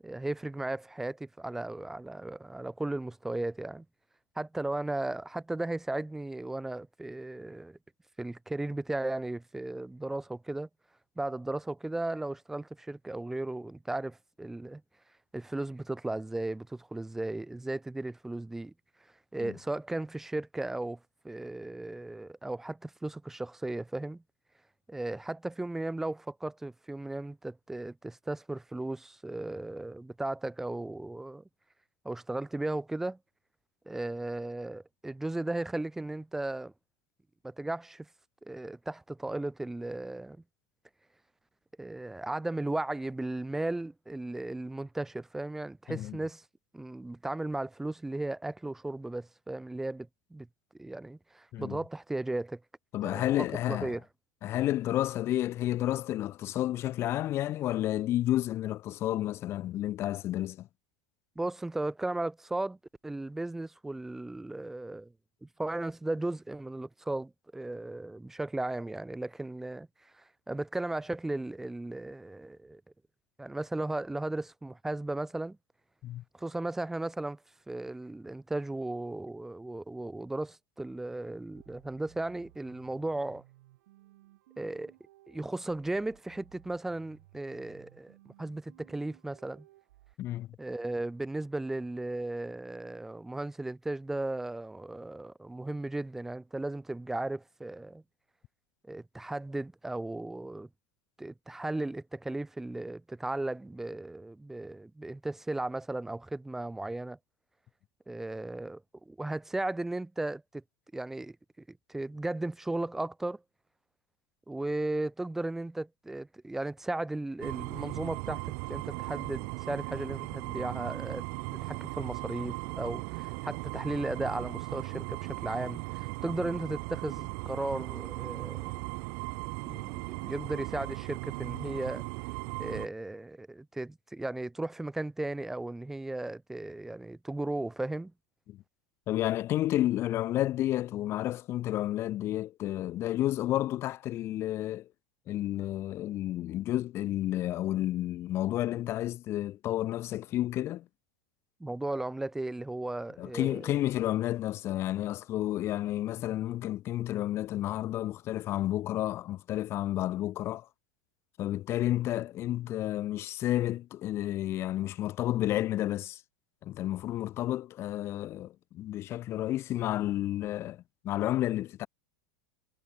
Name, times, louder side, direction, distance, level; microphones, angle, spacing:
voice 1, 0.0-3.9 4.4-7.8 8.2-10.7 11.2-14.8 15.3-18.7 19.3-21.0 21.2-24.2 24.9-31.4 32.0-33.2 33.9-36.7 37.4-38.1 38.4-40.4 41.8-46.4 46.7-50.5 50.8-52.6 53.0-53.3 53.7-54.0 61.4-62.8 63.0-65.1 65.4-69.9 70.2-72.8 73.4-75.6 76.3-77.4 77.7-83.4 84.6-84.9 85.3-89.7 90.6-98.0 98.9-100.7 101.2-107.2 108.1-110.6 110.9-111.4 111.7-113.4 114.5-121.2 121.6-128.9 129.6-132.0 132.6-138.1 151.6-153.7, right 2 dB, 5° right, 0.4 m, -36 dB
voice 2, 45.9-46.2 51.5-51.8 52.9-54.0 54.4-60.7 76.0-76.2 90.2-90.5 138.5-138.6 139.1-144.9 145.3-150.9 153.2-160.7 161.4-166.2 166.6-171.9, left 14 dB, 25° left, 0.8 m, -31 dB
sound 1, 81.6-90.1, right 17 dB, 70° right, 4.3 m, -60 dB
sound 2, 117.4-132.9, right 40 dB or more, 45° right, 0.6 m, -37 dB
supercardioid pair, 165°, 9 cm